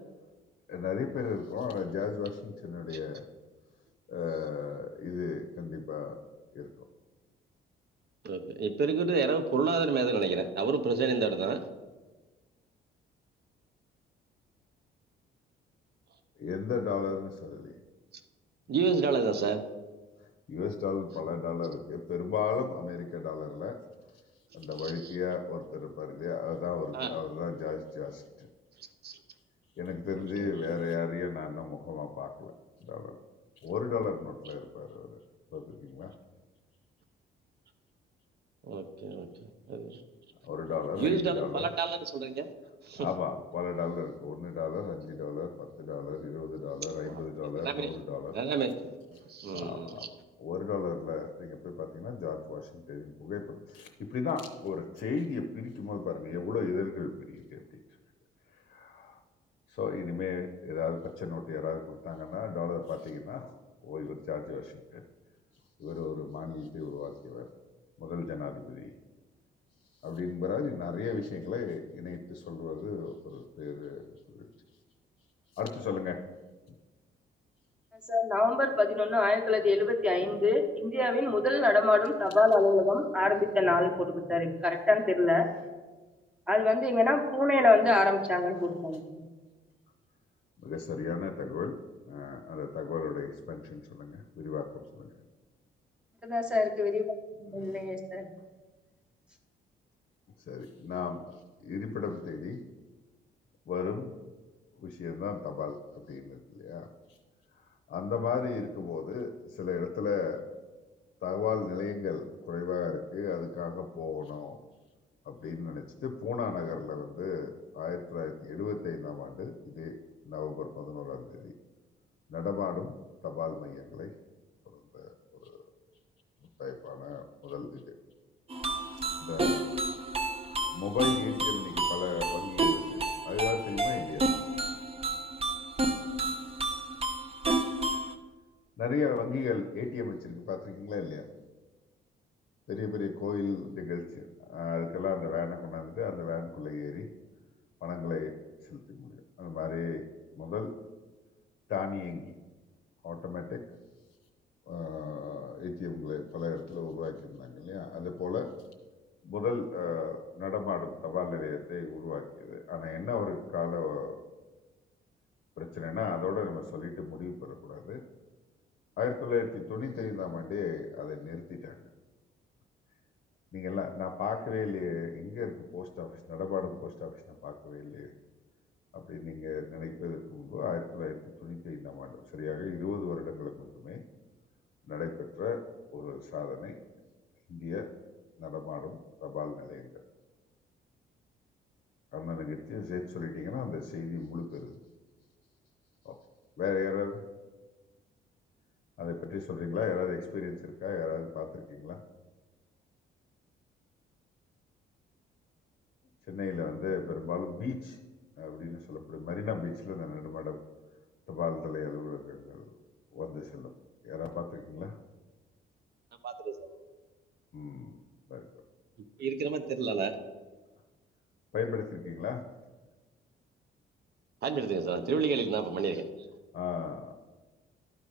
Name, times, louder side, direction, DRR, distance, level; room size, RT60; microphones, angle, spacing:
voice 1, 0.7-3.3 4.1-6.2 6.5-6.7 16.4-17.8 20.5-23.8 24.5-28.5 29.8-32.5 32.8-33.2 33.6-35.2 35.5-36.1 40.4-41.7 43.0-48.4 49.5-50.1 50.4-57.8 58.5-59.2 59.7-63.5 63.8-65.0 65.8-67.5 68.0-68.9 70.0-74.5 75.5-76.2 88.5-89.0 90.6-91.8 92.1-95.1 97.5-97.8 100.5-102.6 103.7-104.1 104.8-107.2 107.9-110.4 111.2-114.6 115.3-119.9 120.2-121.5 122.3-123.0 123.2-124.1 124.9-125.1 125.4-125.6 126.6-127.9 129.2-129.6 130.6-134.3 138.8-141.3 142.7-144.0 144.5-147.1 147.8-148.3 148.6-150.0 150.3-150.7 151.7-152.3 153.0-153.6 154.7-158.5 159.2-164.2 165.6-168.0 169.0-171.8 173.5-178.1 178.9-184.0 184.9-185.6 185.9-186.8 187.5-187.9 188.4-189.9 192.1-194.7 196.0-196.2 196.6-197.2 199.0-202.0 206.3-208.0 208.4-210.6 211.3-212.6 213.1-213.7 214.0-214.9 217.5-218.0 218.3-218.4 221.5-222.4 226.5-227.1, left 6 dB, 55° left, 4 dB, 0.7 m, -35 dB
voice 2, 8.2-11.6 18.7-19.6 24.8-25.2 26.9-27.1 29.0-29.2 30.1-30.7 38.7-39.3 39.7-40.0 41.0-42.5 42.9-43.1 47.0-47.2 47.6-47.9 48.3-48.9 49.3-50.1 216.2-216.5 219.2-220.1 224.4-226.0, right 5 dB, 55° right, 11 dB, 0.8 m, -30 dB
voice 3, 78.1-85.5 86.5-89.2 96.2-97.0 97.4-98.3, left 2 dB, 5° right, 4 dB, 1.3 m, -25 dB
sound 1, 128.5-138.1, right 2 dB, 30° right, 0.9 m, -31 dB
12.0 x 4.1 x 4.8 m, 1.2 s
cardioid pair, 90°, 20 cm